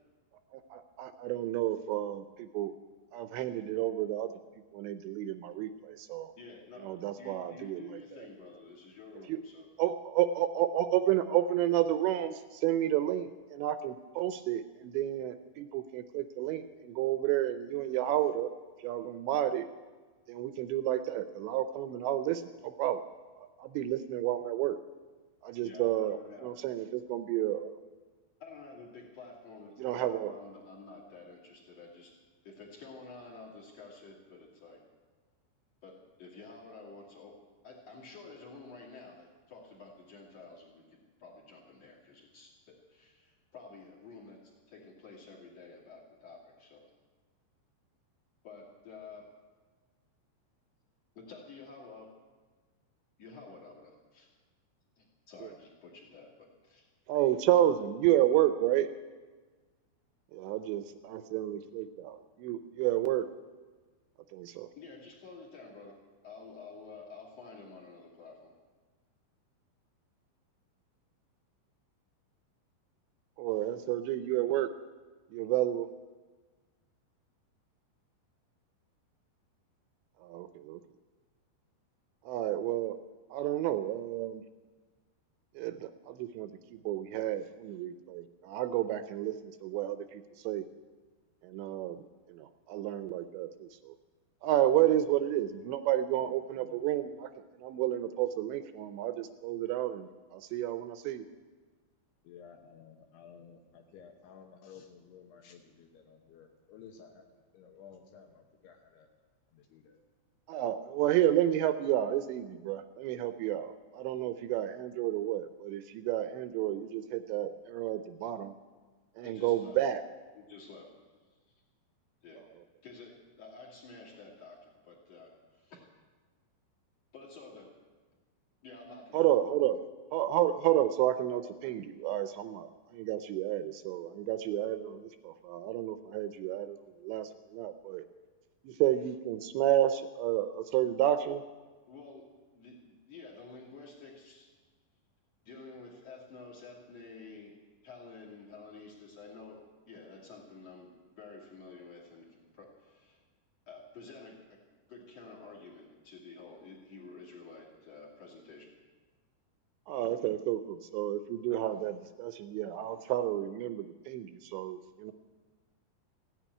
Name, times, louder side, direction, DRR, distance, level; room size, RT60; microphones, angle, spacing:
voice 1, 0.5-2.7 3.1-4.3 4.7-6.3 6.8-8.0 9.3-9.4 9.8-18.5 18.8-19.7 20.3-23.0 23.4-24.8 25.4-27.8 29.8-30.3 55.4-55.5 57.1-58.9 60.3-63.3 64.3-64.7 73.4-74.7 75.3-75.9 80.2-80.8 82.2-83.0 83.3-84.4 85.5-90.7 91.4-94.0 94.4-97.3 97.6-101.3 110.5-118.5 119.2-120.0 129.1-129.8 130.1-138.1 138.6-141.4 159.9-165.1, right 12 dB, 80° right, 10 dB, 2.7 m, -31 dB
voice 2, 6.4-6.9 7.2-9.7 25.6-26.6 28.4-32.1 32.4-34.8 35.8-37.4 37.6-44.4 44.7-46.8 48.4-49.3 51.1-52.1 53.2-54.3 55.0-56.9 64.8-66.0 66.2-68.5 119.2-119.8 120.3-120.9 121.5-121.6 122.2-122.4 122.8-125.8 127.1-127.7 128.6-129.2 141.9-142.3 142.5-144.5 145.4-153.2 153.7-154.6 154.9-158.7, left 4 dB, 40° left, -3 dB, 3.2 m, -50 dB
voice 3, 96.2-96.8 102.2-109.1 109.5-110.0, left 7 dB, 70° left, 4 dB, 2.8 m, -54 dB
15.5 x 9.1 x 9.6 m, 1.4 s
omnidirectional pair, 5.3 m